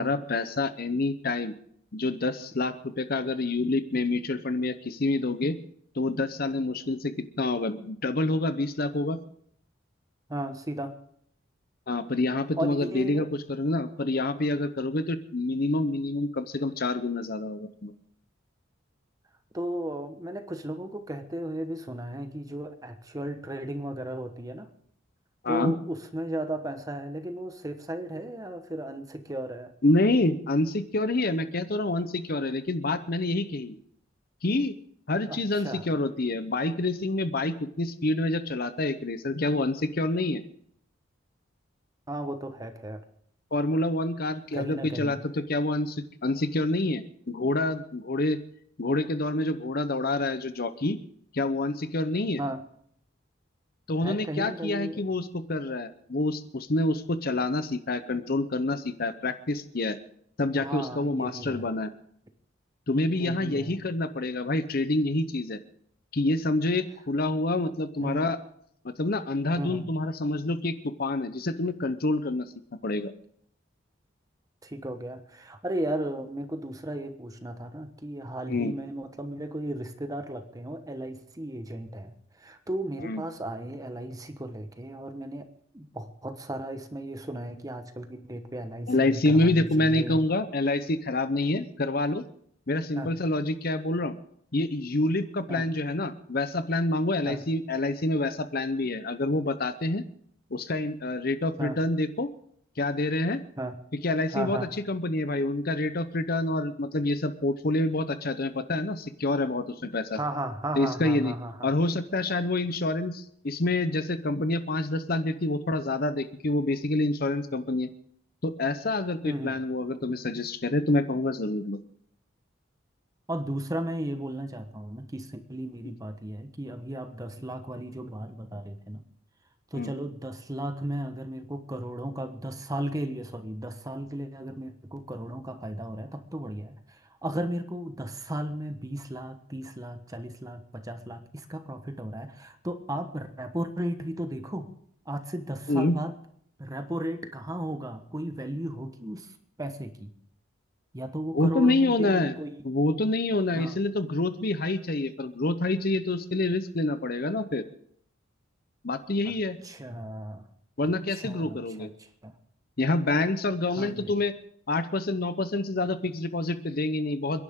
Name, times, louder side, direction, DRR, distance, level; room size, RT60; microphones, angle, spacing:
voice 1, 0.0-1.5 1.9-5.6 6.0-9.2 11.9-17.9 25.4-25.7 29.8-33.8 34.4-34.7 35.1-40.4 43.5-48.4 48.8-51.0 51.3-52.4 53.9-60.0 60.4-61.9 62.9-65.6 66.1-68.4 68.8-70.7 71.0-72.5 72.7-73.1 78.5-78.7 83.0-83.2 88.9-92.2 92.7-94.1 94.5-100.0 100.5-102.3 102.8-103.4 104.0-104.6 104.9-110.2 110.8-111.3 111.6-117.9 118.4-121.8 129.7-129.9 145.7-146.0 151.3-152.3 152.6-157.6 158.8-159.6 160.8-161.9 162.8-164.3 164.7-167.4, left 2 dB, 50° left, 11 dB, 0.8 m, -27 dB
voice 2, 10.3-10.9 12.6-13.3 19.5-24.7 25.5-29.7 35.3-35.9 42.1-43.0 44.5-45.1 52.4-52.6 54.0-55.0 60.6-61.6 63.1-63.8 68.0-68.3 69.6-69.9 74.6-85.5 85.7-90.2 92.9-93.1 95.5-95.7 97.2-97.4 101.6-101.8 103.6-103.7 104.3-104.7 110.1-111.8 119.2-119.6 123.3-129.0 129.7-144.7 145.1-146.1 146.6-149.3 149.6-150.1 150.9-152.5 153.5-153.8 159.2-159.3 159.6-160.5 160.8-162.3 163.8-164.2, right 1 dB, 20° right, 8 dB, 1.2 m, -35 dB
28.5 x 11.0 x 3.8 m, 0.66 s
head